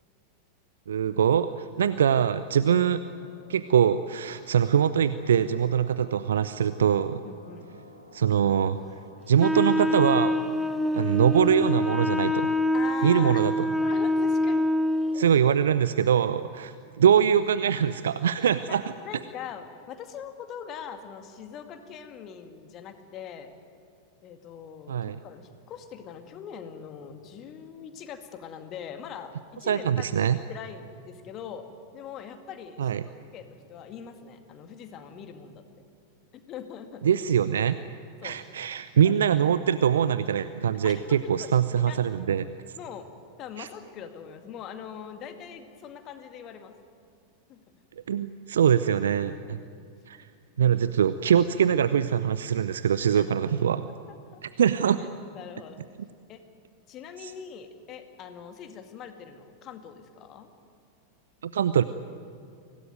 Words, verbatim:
すご。なんか、自分、結構、その、ふもと行って地元の方とお話しすると、その、地元の方は、あの、登るようなものじゃないと。見るものだと。ああ、確かに。すごい言われるんですけど、どういうお考えなんですか？いや、なんか、私のことが、その、静岡県民じゃなくて、えっと、はい。どこから引っ越してきたの去年のじゅういちがつとかなんで、まだ1年されたんです経ってなね。いんですけど、でもやっぱり静岡はい。県の人は言いますね。あの、富士山は見るもんだって。ですよね。そう。みんなが登ってると思うなみたいな感じで結構スタンス話されるんで、もう、多分まさしくだと思います。もう、あの、大体そんな感じで言われます。そうですよね。なのでちょっと気をつけながら富士山の話するんですけど、静岡のことは。なるほど。え、ちなみに、え、あの、せいじさん住まれてるの関東ですか？関東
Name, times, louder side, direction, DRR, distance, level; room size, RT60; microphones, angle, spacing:
voice 1, 0.9-3.0 3.5-7.2 8.1-8.8 9.3-10.4 10.9-12.5 13.0-13.7 15.1-18.8 24.9-25.2 29.7-30.4 32.8-33.0 37.0-37.8 38.2-42.5 43.6-43.7 48.1-49.6 50.1-50.2 50.6-53.8 54.6-55.0 57.2-57.3 61.4-61.8, right 8 dB, 65° right, 14 dB, 0.6 m, -23 dB
sound 1, 2.9-15.2, left 2 dB, 80° left, 4.2 m, -51 dB
voice 2, 7.2-7.7 12.7-13.4 13.8-14.7 15.1-15.3 18.7-18.8 19.0-23.5 24.2-30.1 30.5-31.6 31.9-35.6 36.3-37.1 38.2-38.4 40.8-41.5 41.9-42.0 42.7-43.1 43.4-46.7 47.5-47.8 49.4-49.6 50.2-50.3 50.6-51.1 53.1-53.4 53.7-53.8 54.1-54.4 55.3-55.8 56.3-56.4 56.9-60.5, left 8 dB, 35° left, 7 dB, 2.2 m, -42 dB
Wind instrument woodwind instrument, 9.4-15.2, left 1 dB, ahead, 0.9 m, -25 dB
24.5 x 18.0 x 9.3 m, 2.4 s
figure-of-eight pair, 90°, 0 cm